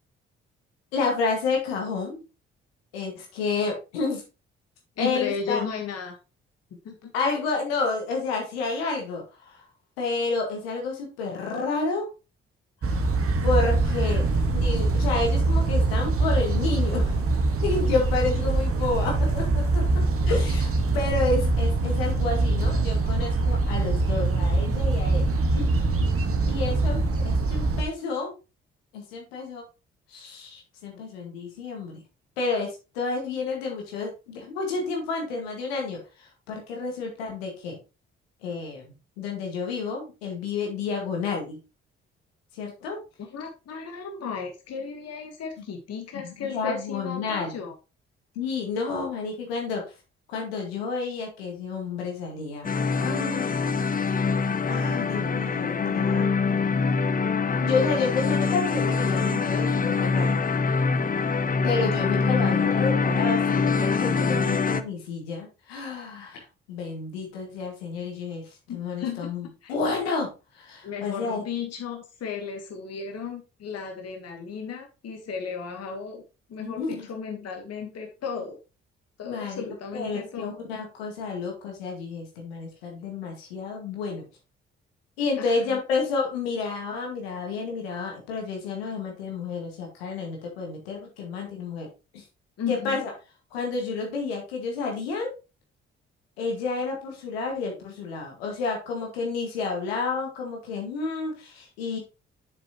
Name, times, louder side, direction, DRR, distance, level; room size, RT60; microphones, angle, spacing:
voice 1, 0.9-2.2 2.9-4.2 5.0-5.6 7.1-9.6 10.0-12.1 13.4-14.2 14.5-17.2 17.6-25.3 25.6-25.7 26.5-28.3 28.9-29.6 30.1-32.0 32.4-37.8 38.4-38.8 39.2-41.6 42.5-43.0 46.2-47.6 48.4-49.8 50.3-52.7 53.0-53.8 54.7-56.3 57.6-60.5 61.6-68.4 68.7-71.4 76.6-77.1 79.2-79.6 79.9-84.2 85.2-91.9 92.1-92.2 92.7-93.1 93.5-95.3 96.4-102.0, left 4 dB, 85° left, 1 dB, 1.9 m, -30 dB
voice 2, 5.0-6.2 6.8-7.1 20.3-20.4 43.2-47.7 68.7-69.3 69.6-69.7 70.8-76.2 76.5-78.6 79.2-80.7 85.4-85.8 92.6-93.0, left 6 dB, 55° left, 4 dB, 1.5 m, -35 dB
sound 1, 12.8-27.8, right 3 dB, 45° right, 1.6 m, -23 dB
sound 2, 52.6-64.8, left 5 dB, 30° left, 0.7 m, -24 dB
7.3 x 6.0 x 3.0 m, 0.29 s
hypercardioid pair, 45°, 30 cm